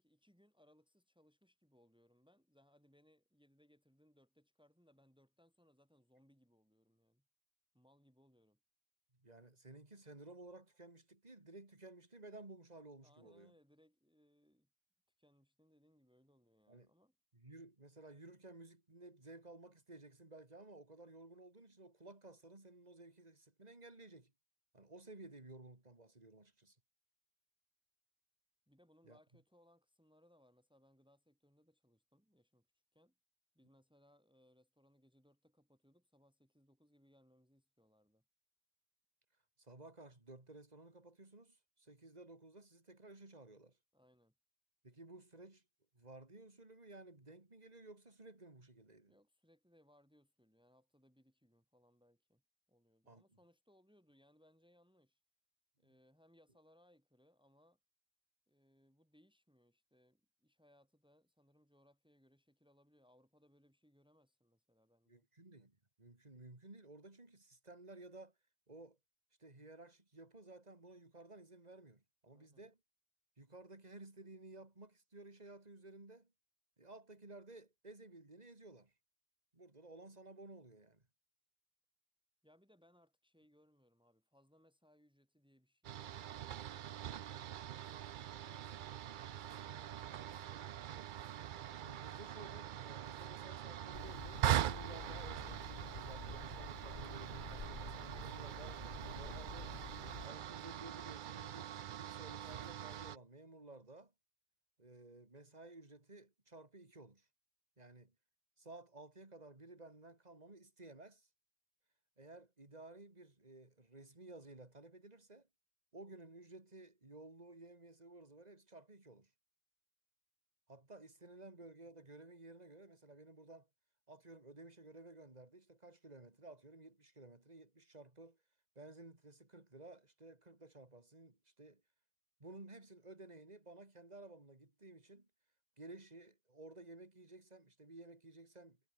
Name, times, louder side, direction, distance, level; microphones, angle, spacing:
voice 1, 0.0-7.2 7.7-8.6 13.0-14.7 15.2-17.2 28.7-32.7 32.9-33.2 33.5-38.2 43.9-44.3 49.1-52.4 52.7-55.2 55.8-57.8 58.5-65.3 72.3-72.7 82.4-88.9 89.3-91.2, equal, 5° right, 3.4 m, -71 dB
voice 2, 9.2-13.5 16.7-16.9 17.3-24.3 24.7-26.8 29.0-29.2 39.6-43.8 44.8-45.6 45.9-49.1 53.1-53.2 65.1-68.3 68.7-69.0 69.4-72.8 73.4-76.3 76.8-78.9 79.5-81.0 91.7-99.8 100.2-104.1 104.8-107.3 107.8-108.1 108.6-111.3 112.2-115.5 115.9-119.3 120.7-123.7 124.1-128.4 128.7-131.8 132.4-135.3 135.8-138.8, right 2 dB, 40° right, 3.3 m, -55 dB
sound 1, 85.8-103.2, right 10 dB, 60° right, 0.7 m, -42 dB
Hammer, 93.9-100.3, left 5 dB, 70° left, 1.7 m, -50 dB
omnidirectional pair, 1.0 m